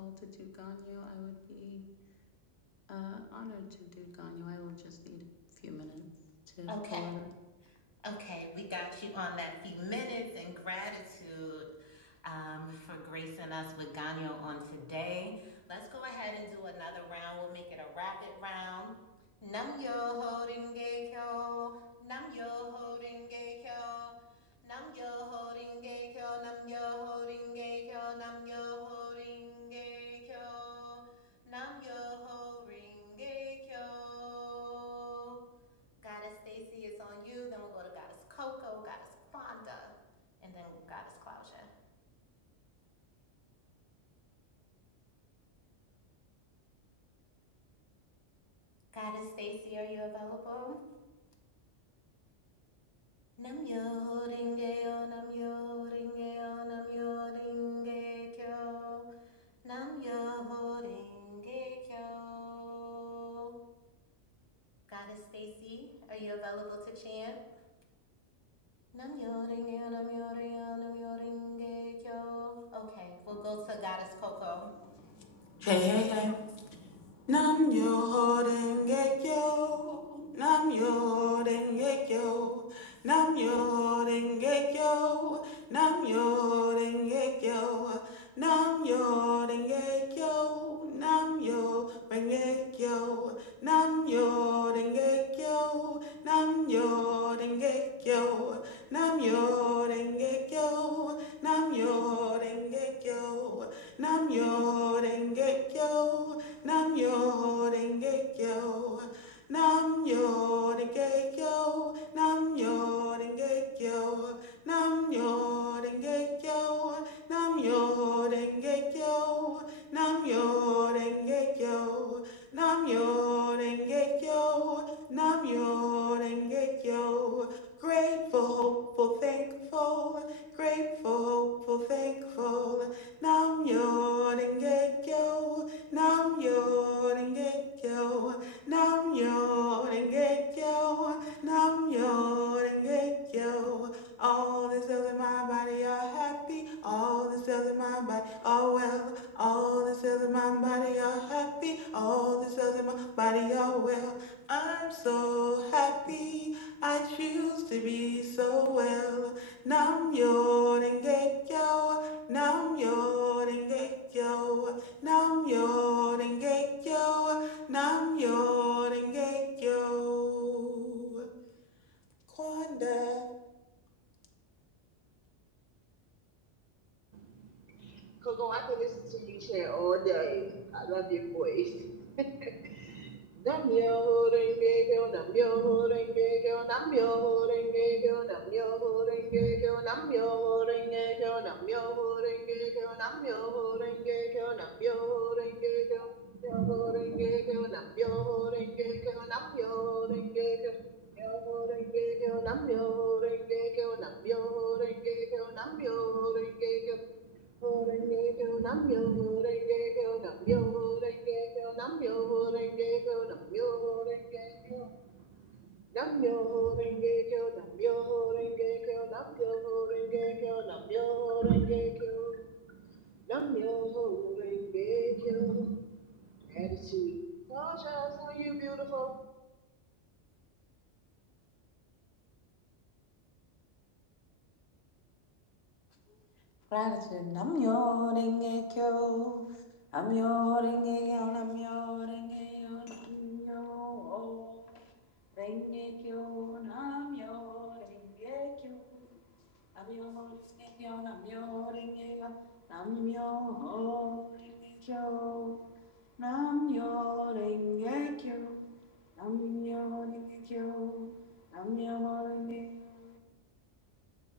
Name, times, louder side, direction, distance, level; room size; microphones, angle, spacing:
voice 1, 0.0-1.8 2.9-5.2 5.6-6.0 6.6-7.2 236.7-239.4 239.9-244.9 245.4-249.0 249.8-252.3 252.7-255.7 256.2-258.6 259.2-261.1 261.5-263.2, left 3 dB, 60° left, 1.0 m, -36 dB
voice 2, 6.7-7.2 7.6-7.8 8.0-18.9 19.4-24.2 24.6-31.1 31.5-35.4 36.0-39.9 40.4-41.7 48.9-50.8 53.4-59.2 59.6-63.5 64.9-67.4 68.9-74.7, left 2 dB, 25° left, 0.9 m, -41 dB
voice 3, 75.2-129.5 129.7-171.3 172.3-173.2, left 3 dB, 80° left, 1.2 m, -30 dB
voice 4, 177.1-196.1 196.4-200.8 201.2-207.0 207.6-214.9 215.4-222.5 222.8-223.0 223.3-225.9 226.4-227.2 227.5-229.2, right 5 dB, 65° right, 0.4 m, -32 dB
7.3 x 4.1 x 5.5 m
omnidirectional pair, 1.2 m